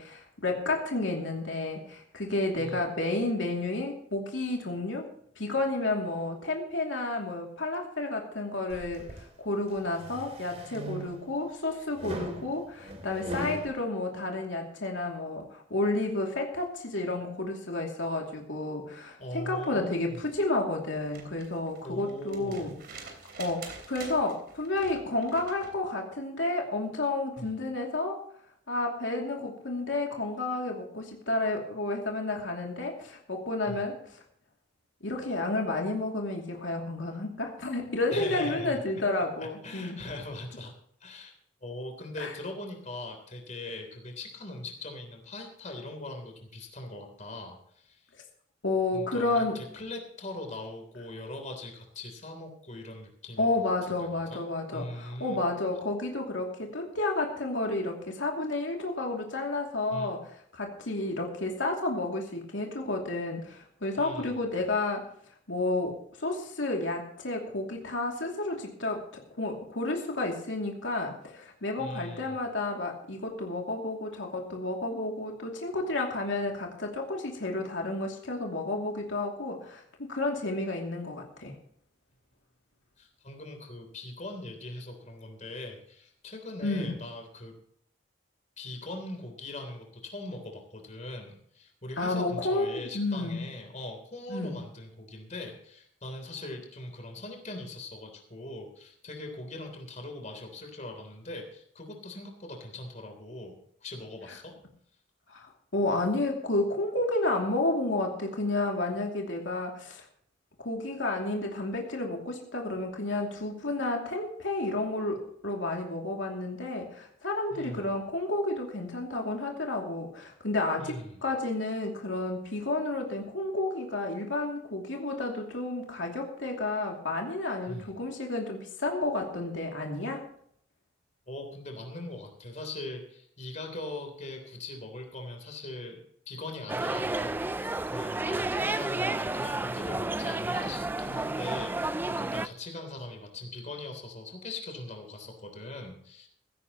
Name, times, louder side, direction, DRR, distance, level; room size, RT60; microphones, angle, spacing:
voice 1, 0.0-5.1 5.4-22.7 23.4-28.2 28.7-34.0 35.0-40.0 42.2-42.3 48.6-49.6 53.4-60.2 60.5-65.0 65.5-81.5 86.6-86.9 92.0-93.4 94.3-94.5 105.3-110.1 110.6-130.2, left 2 dB, 80° left, 0 dB, 2.7 m, -31 dB
sound 1, 8.7-9.3 9.8-11.4 12.0-13.7, right 1 dB, 35° right, 2.9 m, -39 dB
voice 2, 19.2-20.2 21.8-22.8 27.4-27.6 33.7-33.8 38.1-38.8 39.4-40.7 41.0-48.0 48.9-53.7 54.0-54.4 54.7-55.4 59.9-60.1 64.0-64.4 71.8-72.4 83.0-87.6 88.6-104.5 117.5-117.8 120.8-121.2 127.7-127.9 131.3-136.0 136.3-146.3, left 2 dB, 40° left, 4 dB, 3.4 m, -41 dB
sound 2, 20.9-25.8 27.4-27.5, right 4 dB, 55° right, 3.4 m, -46 dB
sound 3, 136.7-142.5, right 2 dB, 10° right, 0.4 m, -31 dB
16.0 x 15.5 x 3.0 m, 0.65 s
head